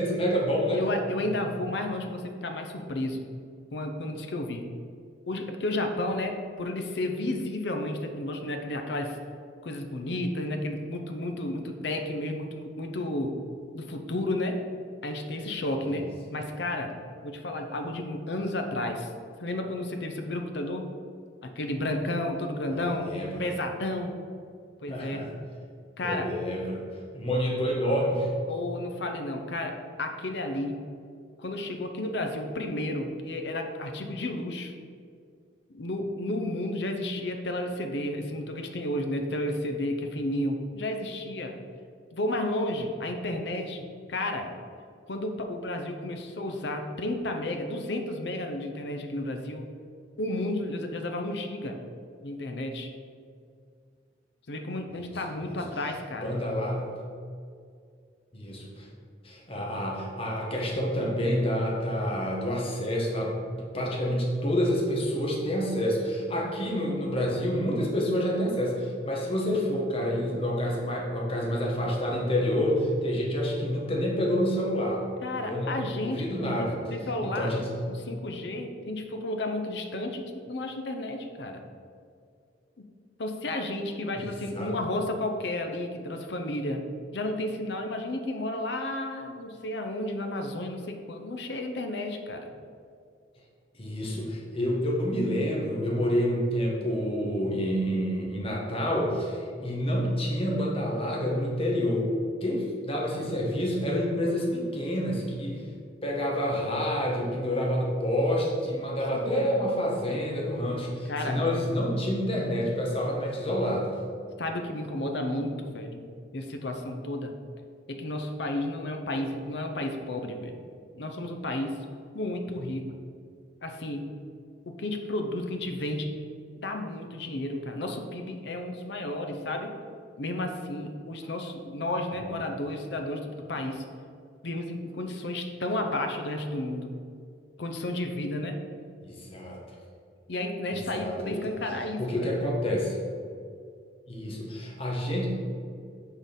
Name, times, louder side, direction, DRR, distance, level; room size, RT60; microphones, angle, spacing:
voice 1, 0.0-0.9 1.2-1.3 15.9-16.0 22.8-23.4 24.9-25.3 26.0-26.8 27.1-28.3 54.9-55.6 56.2-56.9 58.3-58.9 59.2-75.0 75.4-76.8 77.2-77.8 84.1-84.7 93.7-102.1 102.4-105.6 106.0-113.9 122.5-122.6 132.1-132.3 139.0-139.6 140.7-141.4 142.0-142.9 144.1-145.3, equal, 30° left, -2 dB, 1.2 m, -28 dB
voice 2, 0.7-3.2 3.7-4.6 5.3-9.2 9.6-13.4 13.7-14.6 15.0-16.9 17.2-19.1 19.4-20.9 21.4-23.1 23.4-24.2 24.8-25.3 26.0-26.3 28.5-30.8 31.4-34.7 35.7-41.6 42.1-44.5 45.1-49.7 50.2-51.8 52.2-52.9 54.5-56.3 75.2-76.3 76.6-77.5 77.9-81.6 83.2-86.8 87.1-92.5 109.1-109.5 111.1-111.4 114.4-117.3 117.9-120.6 121.0-121.8 122.1-122.9 123.6-124.1 124.7-126.2 126.6-129.7 130.2-133.8 134.4-136.9 137.6-138.6 140.3-142.3, left 1 dB, 65° left, 5 dB, 0.6 m, -32 dB
6.3 x 3.9 x 5.2 m, 2.2 s
head